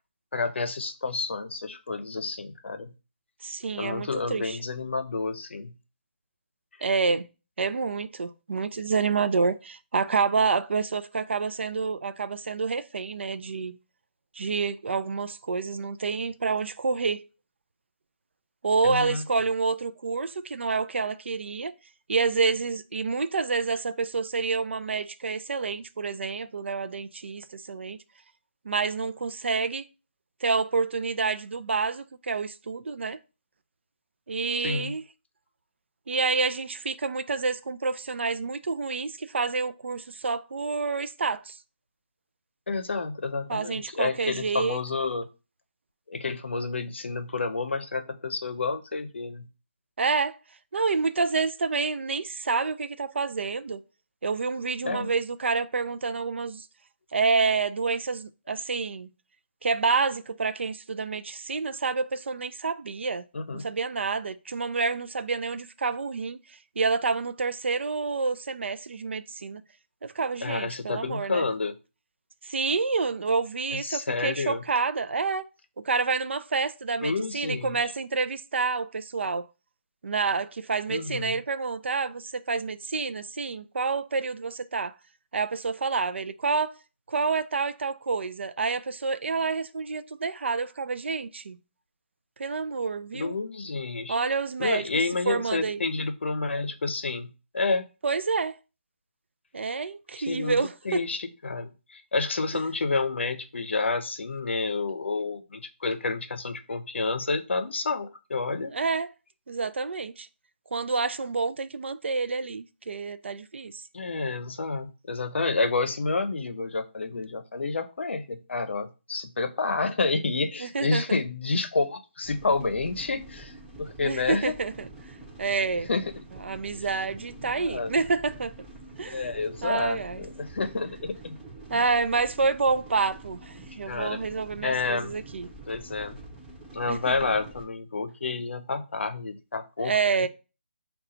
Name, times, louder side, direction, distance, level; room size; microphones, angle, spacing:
voice 1, 0.3-2.9 3.7-5.7 18.8-19.2 34.6-34.9 42.7-45.3 46.1-49.5 54.8-55.1 63.3-63.7 70.4-71.7 73.7-74.6 77.0-77.9 80.9-81.3 93.1-94.2 94.6-97.9 100.2-100.6 100.8-108.7 113.9-123.5 123.8-124.6 125.9-126.2 127.4-127.9 129.0-131.4 131.7-131.8 133.9-134.2 134.6-135.2 135.7-136.2 136.7-140.3, left 3 dB, 75° left, 0.6 m, -29 dB
voice 2, 3.4-4.6 6.8-7.3 7.6-13.8 14.3-17.2 18.6-21.7 22.1-28.0 28.6-29.9 30.4-33.2 34.3-35.0 36.1-41.6 43.5-44.8 50.0-50.4 50.7-53.8 54.2-56.7 57.1-59.1 59.6-63.2 63.5-69.6 70.0-71.5 72.4-75.4 75.8-79.5 80.0-84.9 85.3-86.8 87.1-91.6 92.4-93.3 94.1-94.9 95.3-95.8 98.0-98.6 99.5-101.0 108.7-109.1 109.5-110.3 110.7-113.8 120.6-121.0 124.0-124.9 125.4-125.9 126.4-128.5 129.0-129.3 129.6-130.2 131.7-135.5 136.9-137.3 139.8-140.3, right 4 dB, 75° right, 0.4 m, -28 dB
sound 1, 122.2-137.6, right 2 dB, 5° right, 0.3 m, -46 dB
5.5 x 2.3 x 3.8 m
hypercardioid pair, 175°, 6 cm